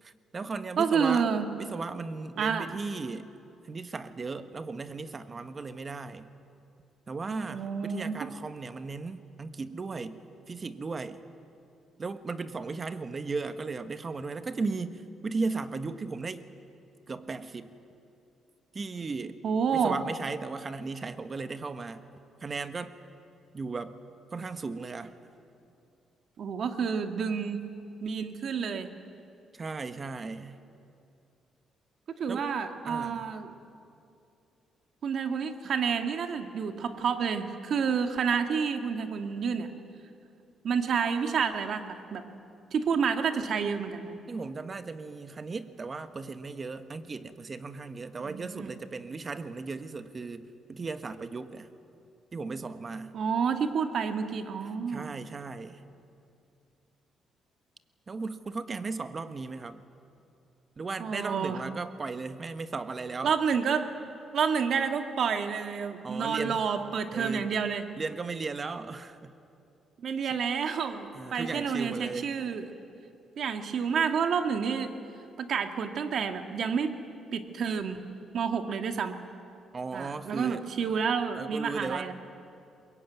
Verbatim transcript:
แล้วคราวเนี้ยวิศวะก็คือวิศวะมันอ่าเน้นไปที่คณิตศาสตร์เยอะแล้วผมได้คณิตศาสตร์น้อยมันก็เลยไม่ได้แต่ว่าอ๋วิทยาการอคอมเนี่ยมันเน้นอังกฤษด้วยฟิสิกส์ด้วยแล้วมันเป็นสองวิชาที่ผมได้เยอะก็เลยแบบได้เข้ามาด้วยแล้วก็จะมีวิทยาศาสตร์ประยุกต์ที่ผมได้เกือบแปดสิบที่โอ้วิศวะไม่ใช้แต่ว่าคณะนี้ใช้ผมก็เลยได้เข้ามาคะแนนก็อยู่แบบค่อนข้างสูงเลยอะโอ้โหก็คือดึงมีนขึ้นเลยใช่ใช่ก็ถือแล้วว่าเอ่อ อ่าคุณไทยคุณนี่คะแนนนี่น่าจะอยู่ท็อปท็อปเลยคือคณะที่คุณไทยคุณยื่นเนี่ยมันใช้วิชาอะไรบ้างคะแบบที่พูดมาก็น่าจะใช้เยอะเหมือนกันที่ผมจำได้จะมีคณิตแต่ว่าเปอร์เซ็นต์ไม่เยอะอังกฤษเนี่ยเปอร์เซ็นต์ค่อนข้างเยอะแต่ว่าเยอะสุดเลยจะเป็นวิชาที่ผมได้เยอะที่สุดคือวิทยาศาสตร์ประยุกต์เนี่ยที่ผมไปสอบมาอ๋อที่พูดไปเมื่อกี้อ๋อใช่ใช่แล้วคุณคุณข้าวแกงได้สอบรอบนี้ไหมครับหรือว่าอ๋อได้รอบหนึ่งมาก็ปล่อยเลยไม่ไม่สอบอะไรแล้วรอบหนึ่งก็รอบหนึ่งได้แล้วก็ปล่อยเลยอ๋อนอนเรียนรอเปิดเทอมเอออย่างเดียวเลยเรียนก็ไม่เรียนแล้ว ไม่เรียนแล้ว อ่าไปทุกอย่างแค่โรงเรียนชิลหมดเลยเช็คชื่ออย่างชิลมากเพราะว่ารอบหนึ่งนี่ประกาศผลตั้งแต่แบบยังไม่ปิดเทอมม .หก เลยด้วยซ้อ๋อำอ่าแล้วก็คือแบบชิลแล้วเราก็มีมรู้เลยว่า หาลัยแล้ว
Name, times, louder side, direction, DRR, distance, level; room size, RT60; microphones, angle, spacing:
voice 1, 0.0-1.3 1.6-3.3 3.6-6.3 7.1-11.2 12.0-16.5 17.1-17.7 18.7-19.4 19.7-22.0 22.4-22.9 23.5-23.9 24.3-25.1 29.5-30.6 32.3-32.4 32.9-33.3 44.3-51.7 52.3-53.2 54.9-55.8 58.1-59.8 60.8-63.4 66.0-66.6 67.1-67.5 68.0-69.3 70.3-70.4 71.1-72.3 79.7-80.6 81.3-82.1, right 4 dB, 35° right, 10 dB, 1.4 m, -36 dB
voice 2, 0.8-1.5 2.4-2.8 7.5-8.1 19.4-19.9 26.4-27.6 28.0-28.9 32.2-33.5 35.0-39.7 40.6-42.2 42.7-44.2 48.3-48.7 53.1-55.1 61.0-61.6 63.2-63.9 64.3-67.9 70.0-72.6 73.4-74.9 75.4-76.9 77.3-78.0 78.3-79.2 79.9-82.1, right 6 dB, 60° right, 6 dB, 1.9 m, -29 dB
22.5 x 22.0 x 9.3 m, 2.6 s
cardioid pair, 90°, 0 cm